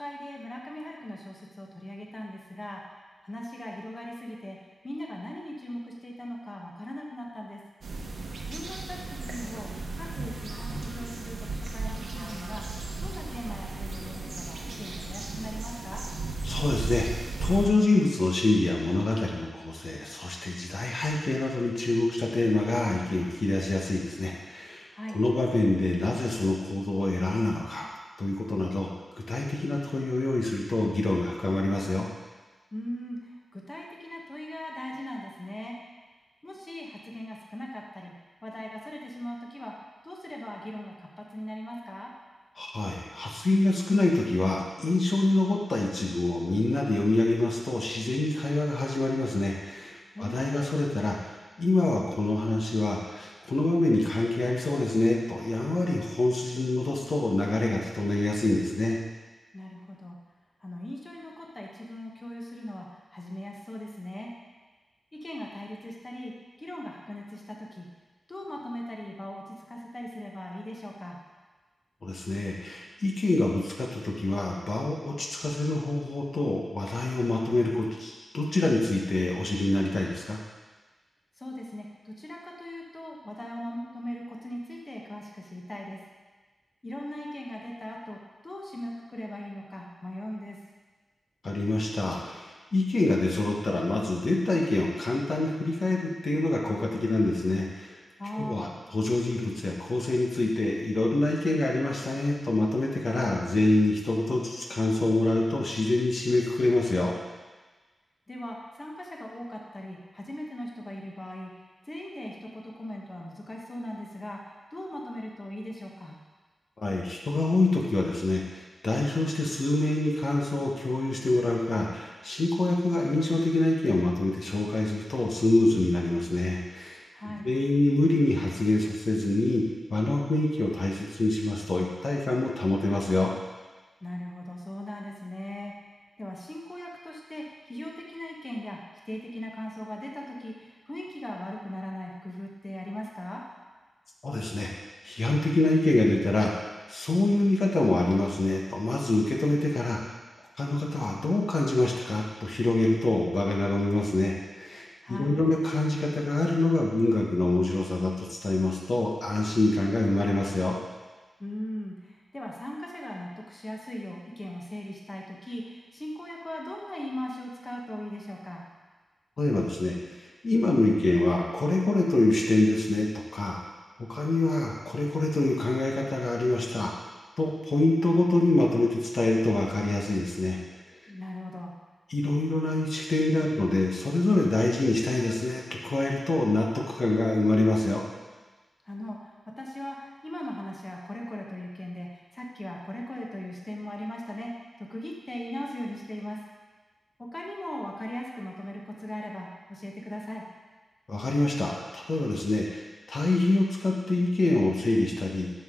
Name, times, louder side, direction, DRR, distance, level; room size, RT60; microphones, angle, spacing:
voice 1, 0.0-2.8 3.2-4.6 4.8-7.6 8.5-9.7 10.0-16.0 24.9-25.2 32.7-35.8 36.4-38.1 38.4-39.7 40.0-42.1 50.1-50.7 59.5-60.2 60.6-64.3 65.1-66.3 66.6-67.9 68.3-71.2 81.4-86.0 86.8-90.6 98.2-98.7 108.3-111.5 111.8-116.2 127.1-127.5 134.0-135.7 136.2-143.4 155.0-155.4 161.4-168.7 181.1-181.7 188.9-196.4 197.2-200.4, left 1 dB, 25° left, -1 dB, 1.3 m, -39 dB
sound 1, 7.8-17.7, right 3 dB, 75° right, 1.1 m, -35 dB
voice 2, 16.4-17.0 17.4-24.8 25.1-27.9 28.2-28.9 29.3-32.1 42.6-51.3 51.6-59.0 72.0-80.4 91.4-92.4 92.7-98.0 98.4-107.1 116.8-127.0 127.4-133.3 144.2-144.7 145.0-146.5 146.9-150.0 150.6-160.8 169.4-170.0 170.4-173.6 174.1-176.9 177.4-180.6 182.1-188.0 201.1-202.8 203.1-205.6, left 2 dB, 55° left, -2 dB, 1.3 m, -26 dB
10.5 x 6.8 x 3.8 m, 1.3 s
wide cardioid pair, 105°, 0 cm